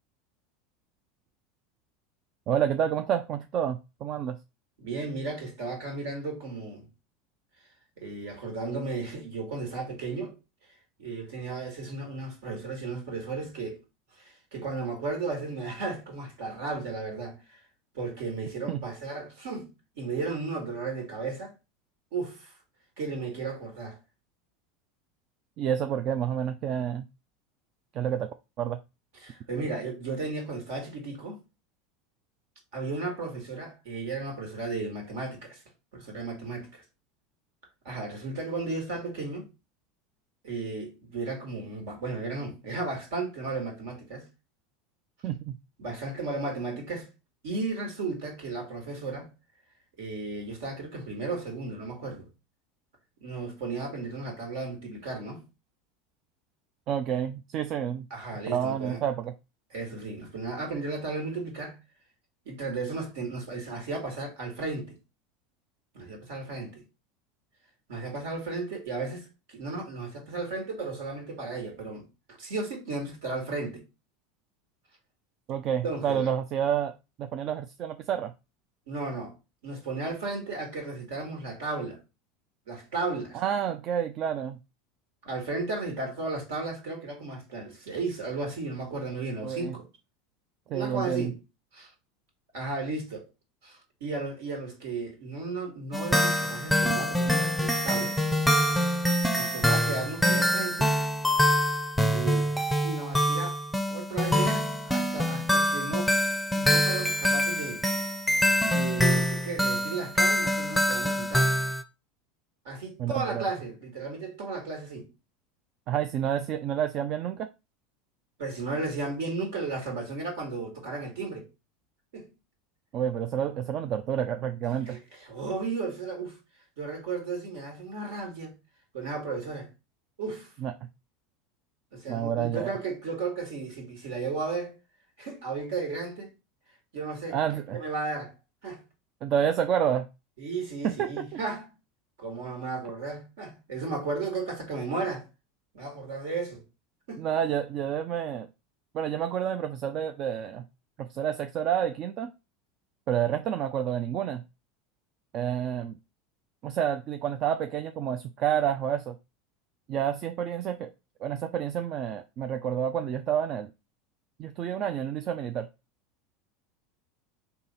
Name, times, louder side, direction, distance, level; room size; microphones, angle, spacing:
voice 1, 2.5-4.4 18.7-18.9 25.6-27.1 27.9-28.3 28.6-28.8 45.2-45.5 56.9-58.1 58.5-59.3 75.5-78.3 83.3-84.6 89.4-89.7 90.7-91.3 113.0-113.4 115.9-117.5 122.9-125.0 130.6-130.7 132.1-132.7 137.3-137.8 139.2-140.1 140.8-141.2 147.2-148.5 148.9-150.6 151.0-152.3 153.1-154.4 155.3-156.0 156.6-159.2 159.9-160.9 161.2-163.7 164.4-165.7, right 9 dB, 50° right, 0.4 m, -29 dB
voice 2, 4.8-6.9 8.0-10.3 11.0-13.8 14.2-17.6 17.9-19.7 20.0-21.5 22.1-22.5 23.0-24.0 29.2-31.4 32.7-35.6 35.9-36.8 37.9-39.5 40.4-44.3 45.8-47.1 47.4-49.3 50.0-52.3 53.2-55.4 58.1-59.0 59.7-61.8 62.5-65.0 65.9-66.8 67.9-72.1 72.4-73.8 75.8-76.3 78.9-79.3 79.6-82.0 82.7-83.4 85.2-89.9 90.7-91.4 91.7-91.9 92.5-93.3 93.6-98.2 99.3-100.9 102.1-102.5 102.8-103.6 103.9-106.2 106.5-107.9 108.6-111.5 112.7-115.1 118.4-121.5 122.1-122.3 124.7-126.4 126.8-128.5 128.9-129.7 130.2-130.5 131.9-134.7 135.2-136.3 136.9-137.4 137.7-138.3 138.6-138.8 140.4-141.7 142.2-145.3 145.7-146.6 147.1-147.3, right 3 dB, 70° right, 1.9 m, -34 dB
sound 1, 95.9-111.8, equal, ahead, 0.6 m, -25 dB
3.9 x 2.7 x 4.2 m
hypercardioid pair, 85°, 0 cm